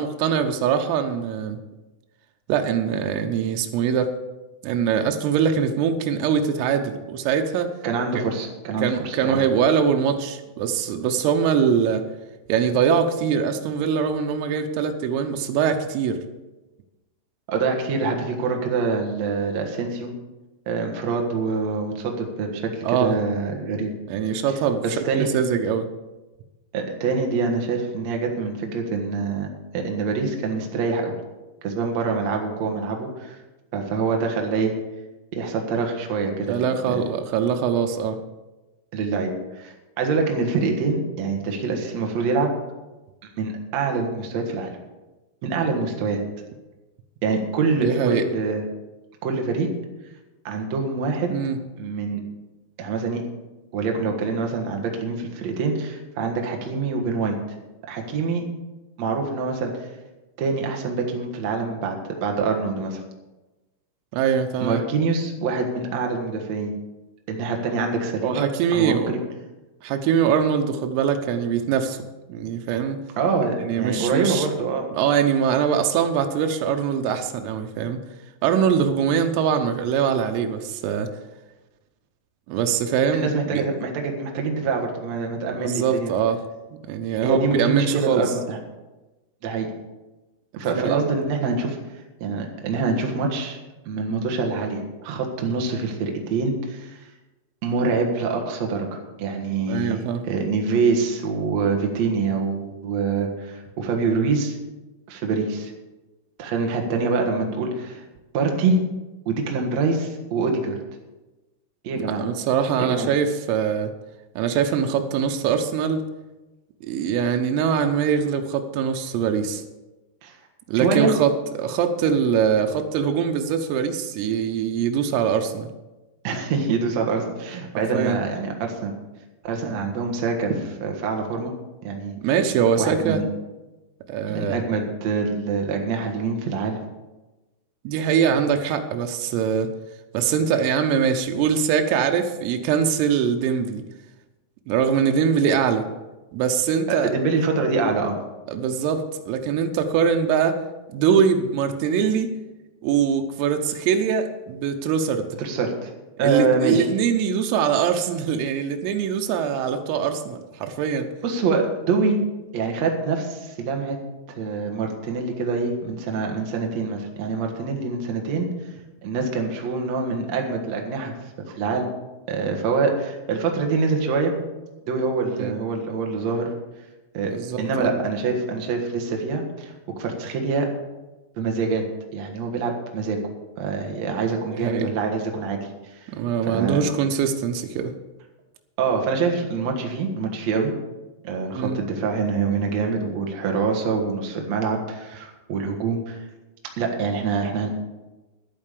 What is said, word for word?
مقتنع بصراحة إن لا إن يعني اسمه إيه ده، إن أستون فيلا كانت ممكن قوي تتعادل وساعتها كان عنده فرصة كان عنده كان فرصة كانوا فعلا. هيبقوا قلبوا الماتش. بس بس هما ال... يعني ضيعوا كتير. أستون فيلا رغم إن هما جايب تلات أجوان بس ضيع كتير. أضيع كتير، حتى في كورة كده ل- لأسينسيو، آه، انفراد و- وتصدت بشكل كده اه غريب. يعني شاطها بس بشكل تاني ساذج قوي. آه، تاني دي أنا شايف إن هي جت من فكرة إن آه، إن باريس كان مستريح قوي، كسبان بره ملعبه وجوه ملعبه. ف- فهو ده خلاه إيه، يحصل تراخي شوية كده خلاها لل- خل... خلاها خلاص اه. للعيبة. عايز أقول لك إن الفرقتين يعني التشكيل الأساسي المفروض يلعب من أعلى المستويات في العالم، من أعلى المستويات. يعني كل دي كل حقيقة. كل فريق عندهم واحد امم من، يعني مثلا ايه، وليكن لو اتكلمنا مثلا على الباك اليمين في الفرقتين، فعندك حكيمي وبن وايت. حكيمي معروف ان هو مثلا تاني احسن باك يمين في العالم بعد بعد ارنولد مثلا. ايوه تمام. ماركينيوس واحد من اعلى المدافعين. الناحية التانية عندك هو ساليبا، هو حكيمي ممكن يكون حكيمي وارنولد خد بالك يعني بيتنافسوا يعني فاهم. اه يعني يعني مش قريبة مش برضو اه. اه يعني ما انا بقى اصلا ما بعتبرش ارنولد احسن قوي فاهم. ارنولد هجوميا طبعا ما لا يعلى عليه بس بس الناس فاهم محتاجة بي... محتاجة محتاجين دفاع برضو، ما, ما تأمن لي بالظبط الدنيا. اه يعني هي هو دي ما دي بيأمنش مشكلة ارنولد خالص. ده. ده حقيقي. ف- فالقصد فاهم. ان احنا هنشوف، يعني ان احنا هنشوف ماتش من الماتشات العالية. خط النص في الفرقتين مرعب لأقصى درجة ايوه يعني. فاهم. آه، نيفيس وفيتينيا و... و- وفابيو رويز في باريس. تخيل الناحية التانية بقى لما تقول بارتي وديكلان رايس وأوديجارد. ايه يا لا، جماعة، بصراحة ايه يا أنا جماعة. شايف آه، أنا شايف إن خط نص أرسنال يعني نوعا ما يغلب خط نص باريس. لكن شوية. خط خط ال- خط الهجوم بالذات في باريس ي- يدوس على أرسنال يدوس على أرسنال. بعيدا ان حرفيا. يعني أرسنال أرسنال عندهم ساكا في في أعلى فورمة يعني. ماشي هو واحد من ساكا. من آه، أجمد ال- الأجنحة اليمين في العالم. دي حقيقة عندك حق بس آه، بس أنت يا عم ماشي قول ساكا عارف يكنسل ديمبلي رغم إن ديمبلي أعلى. بس أه، أنت ديمبلي الفترة دي أعلى أه. بالظبط. لكن انت قارن بقى دوي بمارتينيلي وكفاراتسخيليا بتروسرد. بتروسارد. أه الات- ماشي. الاتنين يدوسوا على ارسنال يعني الاتنين يدوسوا على بتوع ارسنال حرفيا. بص هو دوي يعني خد نفس لمعة آه، مارتينيلي كده ايه من سنة من سنتين مثلا. يعني مارتينيلي من سنتين الناس كانوا بيشوفوا ان هو من اجمد الاجنحة في في العالم. آه، فهو الفترة دي نزل شوية. دوي هو اللي مم. هو اللي هو اللي ظاهر. آه، بالظبط انما لا، اه. انا شايف انا شايف لسه فيها. وكفاراتسخيليا بمزاجات، يعني هو بيلعب بمزاجه. آه، عايز اكون دي جامد حقيقة. ولا عايز اكون عادي. ما, ف ما عندوش كونسيستنسي كده. اه فانا شايف الماتش فيه الماتش فيه قوي. آه، خط مم. الدفاع هنا وهنا جامد، والحراسة ونصف الملعب والهجوم. لا يعني احنا احنا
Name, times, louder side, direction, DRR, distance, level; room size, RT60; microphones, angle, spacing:
voice 1, 0.0-1.6 2.5-4.1 4.6-7.7 8.2-8.3 8.8-12.0 12.5-16.2 22.8-23.2 24.1-24.8 25.2-25.9 36.5-38.2 47.8-48.3 51.3-51.6 64.1-64.8 68.2-69.2 69.8-72.0 72.3-73.0 73.6-74.5 74.9-78.0 78.4-81.1 82.5-83.6 85.6-86.4 86.9-88.3 90.8-91.0 99.7-100.2 112.2-113.9 114.4-116.0 116.9-119.6 120.7-125.7 127.9-128.2 132.2-133.2 134.1-134.6 137.9-139.7 140.1-143.8 144.7-145.9 146.3-147.1 148.5-150.6 150.9-152.3 152.8-155.3 156.2-161.1 175.4-175.5 177.3-178.0 184.6-184.9 186.1-187.9 191.6-191.8, right 7 dB, 90° right, 5 dB, 3.5 m, -22 dB
voice 2, 7.8-9.4 17.5-20.1 20.7-23.9 24.8-25.3 26.7-31.1 31.6-33.4 33.7-34.7 35.3-36.9 38.9-42.5 43.4-44.7 45.4-46.2 47.2-48.6 49.2-49.7 50.4-51.3 51.8-52.2 52.8-53.2 53.7-57.4 57.9-58.4 59.0-59.9 60.4-63.0 64.6-66.7 67.3-68.4 68.7-69.2 73.2-74.9 83.1-86.1 87.2-88.6 89.4-89.7 90.6-93.6 93.8-97.0 97.6-104.6 105.1-105.7 106.4-108.0 108.3-108.8 109.2-110.8 111.8-112.2 112.8-113.1 120.2-120.4 120.8-121.1 126.2-128.9 129.4-131.5 131.8-132.2 132.8-133.3 134.3-136.8 146.9-148.2 155.4-155.9 156.2-156.9 161.2-162.2 162.5-164.0 164.4-168.5 169.0-171.1 171.4-171.9 172.3-174.3 174.9-176.5 177.1-180.7 181.4-181.8 182.1-183.2 183.6-185.6 185.9-186.1 186.5-186.8 188.8-190.7 191.2-196.2 196.8-197.7, right 4 dB, 70° right, 2 dB, 1.6 m, -25 dB
11.5 x 8.8 x 6.7 m, 1.1 s
omnidirectional pair, 5.8 m